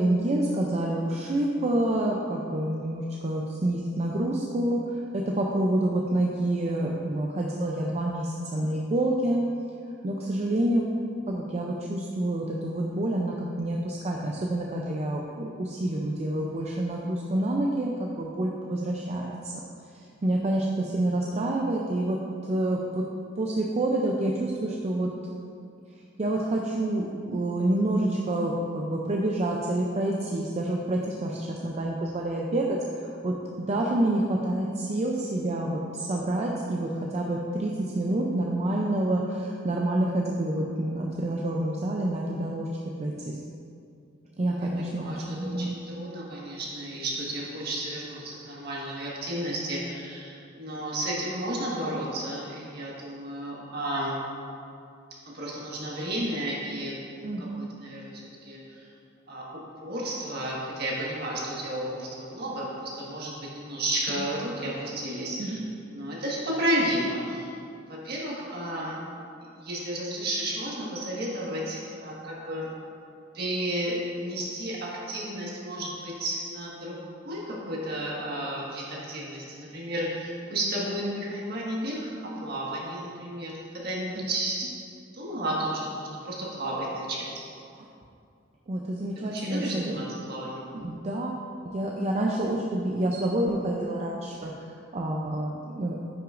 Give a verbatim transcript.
Рентген, сказали, ушиб, э, как бы немножечко вот снизить нагрузку. Это по поводу вот ноги. В ходила я два месяца на иголки, но, к сожалению, как вот я вот чувствую вот эту вот боль, она как бы не отпускает. Особенно когда я у усиливаю, делаю больше нагрузку на ноги, как бы боль возвращается. Меня, конечно, это сильно расстраивает. И вот, э, вот после ковида вот я чувствую, что вот я вот хочу, э, немножечко как бы пробежаться или пройтись, даже вот пройтись, потому что щас нога не позволяет бегать. Вот даже мне не хватает сил себя вот собрать и вот хотя бы тридцать минут нормального нормальной ходьбы вот н в тренажерном зале на единорожке пройтись. Я, Я конечно, понимаю, что очень это люблю. очень трудно, конечно, и что те хочется вернуться к нормальной активности, но с этим можно бороться, я думаю. Ам, просто нужно время и, ну, Мгм. какое-то, наверно, всё-таки, а, упорство. Хотя я понимаю, что у тя упорства много, просто, может быть, немножечко руки опустились. Мгм. Но это всё поправимо. Во-первых, ам, е если разрешишь, можно посоветовать, а, как бы перенести активность, может быть, на другой какой-то, а, вид активности. Например, пусть это будет не ходьба, не бег, а плавание, например. Ты когда-нибудь думала о том, что можно просто плавать начать? Ой, это Ты вообще замечательный любишь совет. заниматься плаванием? Да, я я раньше очень люби я с удовольствием ходила раньше, а, ну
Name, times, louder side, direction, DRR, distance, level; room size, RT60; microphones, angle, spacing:
voice 1, 0.0-9.4 10.0-10.9 11.3-19.6 19.9-22.2 22.4-23.0 23.4-25.1 26.2-42.7 43.0-43.4 44.4-45.7 57.2-57.7 64.1-64.3 65.4-65.6 84.2-84.3 87.7-87.8 88.7-90.0 90.7-94.5 94.9-96.0, right 1 dB, 35° right, -1 dB, 0.5 m, -28 dB
voice 2, 44.6-54.1 55.3-58.9 59.3-65.6 65.9-67.5 67.9-69.0 69.5-72.7 73.3-84.7 85.1-87.3 89.2-90.7, right 1 dB, 55° right, -4 dB, 1.6 m, -32 dB
9.6 x 6.1 x 2.5 m, 2.5 s
head